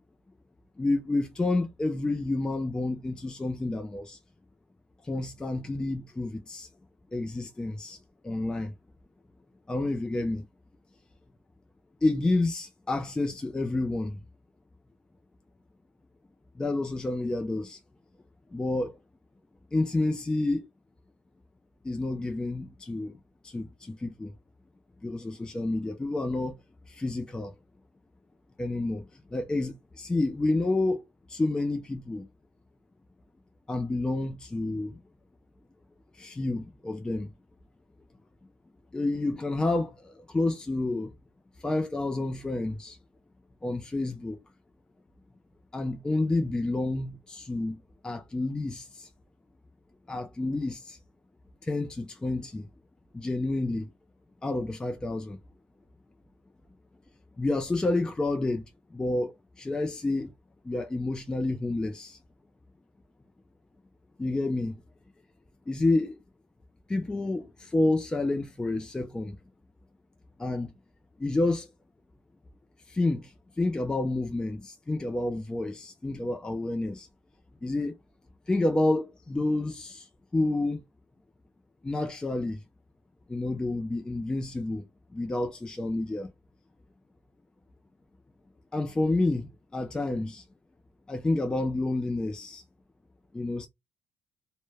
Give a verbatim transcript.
We, we've turned every human bond into something that must constantly prove its existence online. I don't know if you get me. It gives access to everyone. That's what social media does. But intimacy is not given to to to people because of social media. People are not physical anymore. Like ex- see, we know too many people and belong to few of them. You you can have close to five thousand friends on Facebook and only belong to at least at least ten to twenty genuinely out of the five thousand. We are socially crowded, but should I say we are emotionally homeless? You get me? You see, people fall silent for a second and you just think think about movements, think about voice, think about awareness. You see, think about those who naturally, you know, they will be invincible without social media. And for me, at times, I think about loneliness, you know,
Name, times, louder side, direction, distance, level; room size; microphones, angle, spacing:
voice 1, 0.8-4.2 5.0-6.7 7.1-8.0 8.2-8.7 9.7-10.5 12.0-14.2 16.6-17.8 18.5-19.0 19.7-20.7 21.8-23.2 23.4-24.3 25.0-26.6 26.9-27.5 28.6-32.3 33.7-35.0 36.1-37.3 38.9-41.1 41.6-43.0 43.6-44.4 45.7-49.1 50.1-51.0 51.6-52.7 53.1-53.9 54.4-55.4 57.4-58.7 58.9-60.3 60.6-62.2 64.2-64.8 65.7-66.2 66.9-69.4 70.4-70.7 71.2-71.7 72.9-77.1 77.6-78.0 78.5-80.1 80.3-80.8 81.8-82.6 83.3-84.8 85.1-86.3 88.7-90.4 91.1-92.6 93.3-93.7, left 2 dB, 15° left, 0.4 m, -29 dB
2.2 x 2.1 x 3.0 m
cardioid pair, 100°, 6 cm